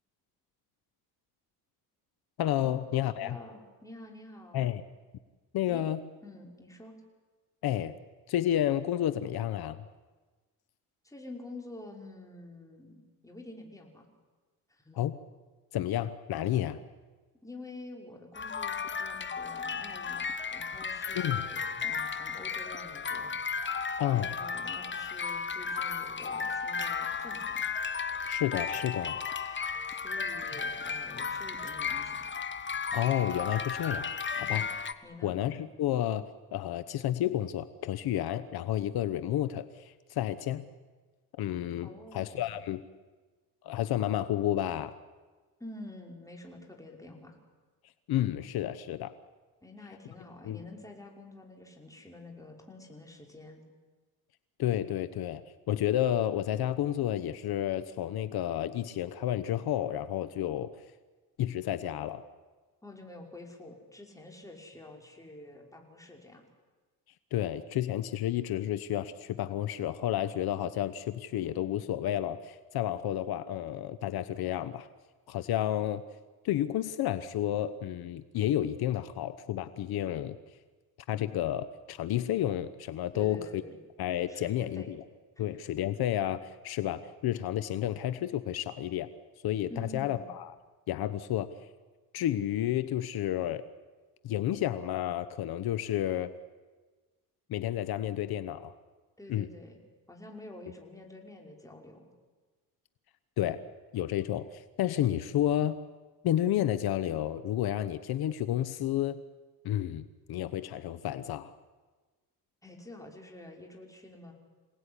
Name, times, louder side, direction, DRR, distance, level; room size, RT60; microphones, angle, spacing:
voice 1, 2.4-3.4 4.5-4.8 5.5-6.0 7.6-8.0 8.3-9.8 15.0-15.2 15.7-16.8 21.1-21.4 24.0-24.3 28.3-29.2 32.9-34.7 35.2-40.7 41.4-42.8 43.6-45.0 48.1-49.1 50.5-50.6 54.6-55.4 55.7-60.7 61.4-62.2 67.3-74.9 75.3-76.0 76.4-80.4 81.1-83.6 84.0-85.0 85.4-89.1 89.4-90.5 90.9-91.5 92.1-93.6 94.2-96.3 97.5-98.7 99.3-99.5 103.4-103.6 103.9-105.8 106.2-109.2 109.6-111.5, left 12 dB, 75° left, 12 dB, 1.1 m, -31 dB
voice 2, 3.2-4.6 5.7-5.8 6.2-7.0 11.0-14.0 14.7-15.0 17.4-23.3 24.2-27.7 29.4-32.3 34.4-34.7 35.0-35.4 41.8-42.5 45.6-47.4 49.6-53.6 62.8-66.5 83.1-83.8 84.3-84.9 89.7-90.3 99.2-99.8 100.1-102.1 112.6-114.3, left 2 dB, 10° left, 0 dB, 5.7 m, -48 dB
sound 1, 18.4-34.9, left 5 dB, 30° left, 1.3 m, -34 dB
27.5 x 18.5 x 10.0 m, 1.3 s
cardioid pair, 100°, 38 cm